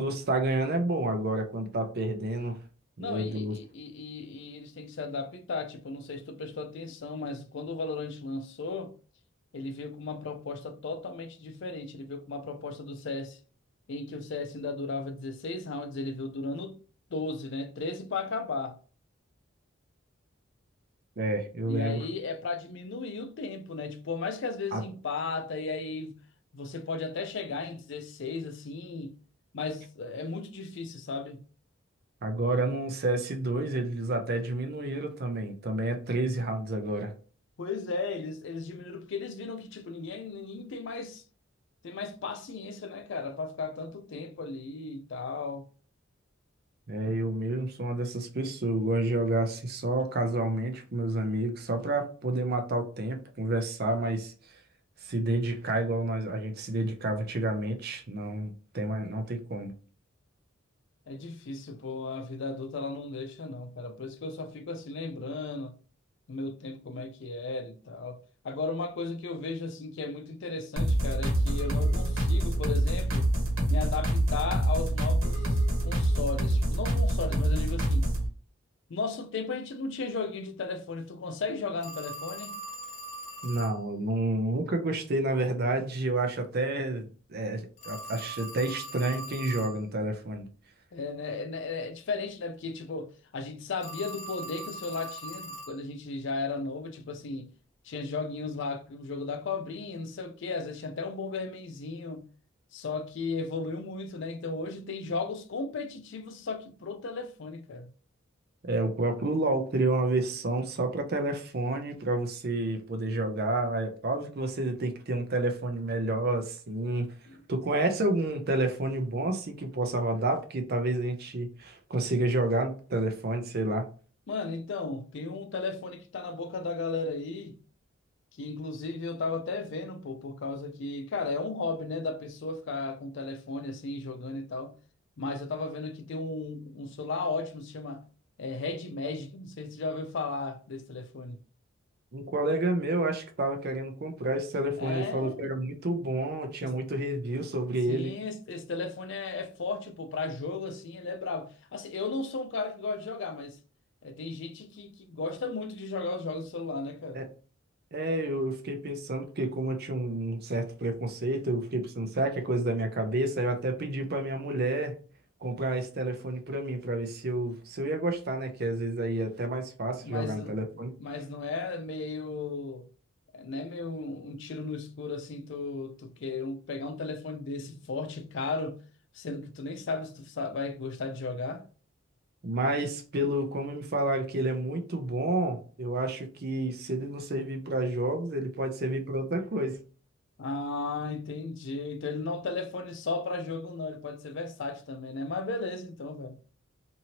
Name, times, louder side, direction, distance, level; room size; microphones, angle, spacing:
voice 1, 0.0-2.6 3.0-3.5 21.2-22.0 24.7-24.8 32.2-37.1 46.9-54.3 55.0-59.7 83.4-90.5 108.7-117.1 117.5-123.9 142.1-148.1 157.1-157.3 157.9-165.0 165.4-170.9 182.4-189.8, right 2 dB, 50° right, 0.6 m, -30 dB
voice 2, 3.0-8.9 9.5-13.4 13.9-16.8 17.1-18.8 21.6-26.2 26.5-29.1 29.5-31.4 37.6-41.2 41.8-45.7 61.1-65.7 66.3-68.2 68.4-73.3 73.7-78.1 78.9-82.6 90.9-97.5 97.8-102.3 102.7-107.9 117.3-117.4 124.3-127.6 128.4-134.8 135.2-138.1 138.4-141.4 144.8-145.5 146.6-146.8 147.9-153.6 154.0-157.2 170.0-172.9 173.3-178.8 179.1-181.7 190.4-196.4, left 3 dB, 60° left, 0.4 m, -35 dB
Through the Caves Full, 70.8-78.3, right 1 dB, 85° right, 1.2 m, -26 dB
Telephone, 81.8-83.8 87.8-89.8 93.8-95.8, right 1 dB, 40° left, 0.8 m, -41 dB
2.8 x 2.7 x 2.8 m
head